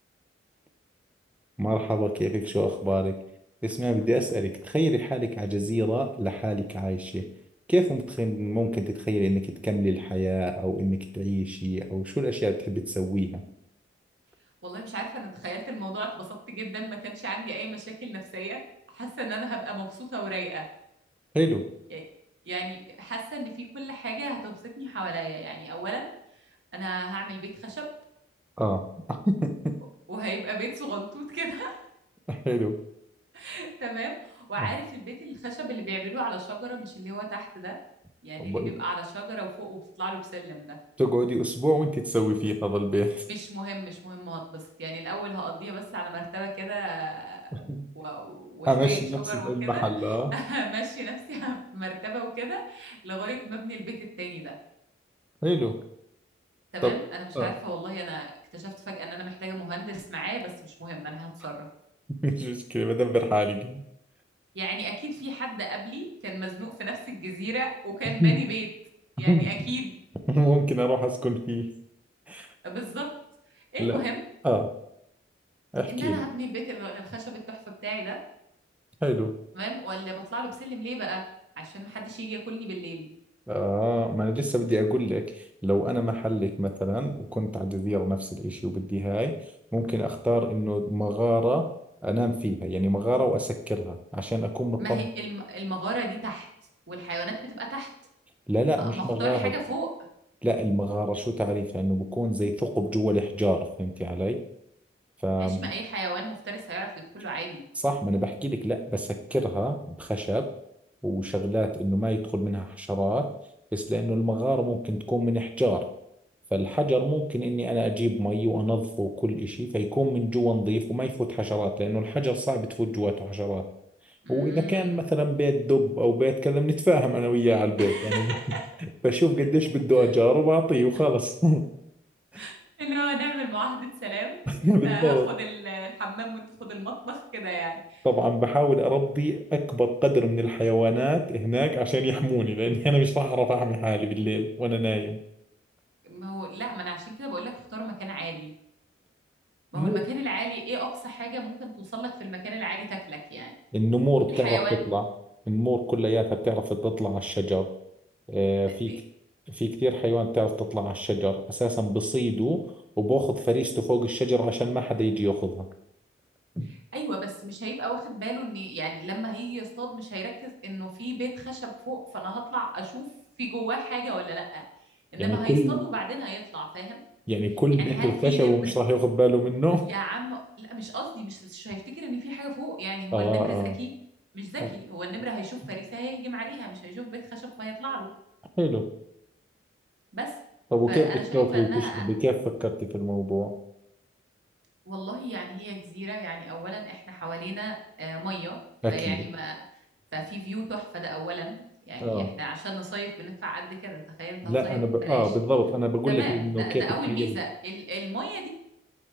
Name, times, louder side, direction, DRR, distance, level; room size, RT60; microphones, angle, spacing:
voice 1, 1.6-3.2 3.6-7.3 7.7-13.4 21.3-21.6 28.6-29.8 32.3-32.8 34.6-34.7 38.4-38.8 41.0-43.2 47.7-47.8 48.7-50.3 55.4-55.8 56.8-56.9 57.3-57.5 62.1-63.9 68.1-68.4 69.2-69.5 70.3-71.7 72.3-72.5 73.8-74.0 74.4-74.7 75.7-76.2 79.0-79.4 83.5-85.3 85.6-89.4 89.7-91.7 92.0-95.0 98.5-99.5 100.4-104.4 105.2-105.7 107.8-110.5 111.0-113.3 113.7-115.8 116.5-123.7 124.3-128.3 128.8-131.7 132.3-132.5 134.5-135.3 138.0-145.2 149.7-150.0 153.7-155.1 155.5-157.7 158.3-159.0 159.5-162.6 163.0-165.7 166.6-166.7 175.2-175.8 177.3-179.9 183.1-183.8 184.6-184.7 188.6-188.9 190.7-193.6 198.8-199.2 202.0-202.3 204.4-207.3, equal, 5° right, 6 dB, 0.5 m, -25 dB
voice 2, 14.6-18.6 18.9-20.6 21.9-22.0 22.5-26.1 26.7-27.9 30.1-31.8 33.3-37.8 38.2-40.8 43.3-54.5 56.7-61.7 64.5-68.7 69.2-69.9 72.6-73.1 73.5-74.2 75.9-78.2 79.5-81.2 81.6-83.1 94.8-96.5 96.9-97.9 98.8-99.9 105.4-107.6 124.2-125.0 127.8-128.7 132.3-138.1 146.0-148.5 149.7-153.5 154.3-154.8 158.9-159.0 166.6-173.1 173.4-174.6 175.1-177.0 177.8-178.7 179.9-183.9 184.3-188.1 190.1-190.4 190.9-192.0 194.9-198.6 198.9-199.6 200.1-205.3 206.1-208.5, right 2 dB, 70° right, 2 dB, 1.2 m, -34 dB
7.2 x 3.3 x 4.7 m, 0.77 s
head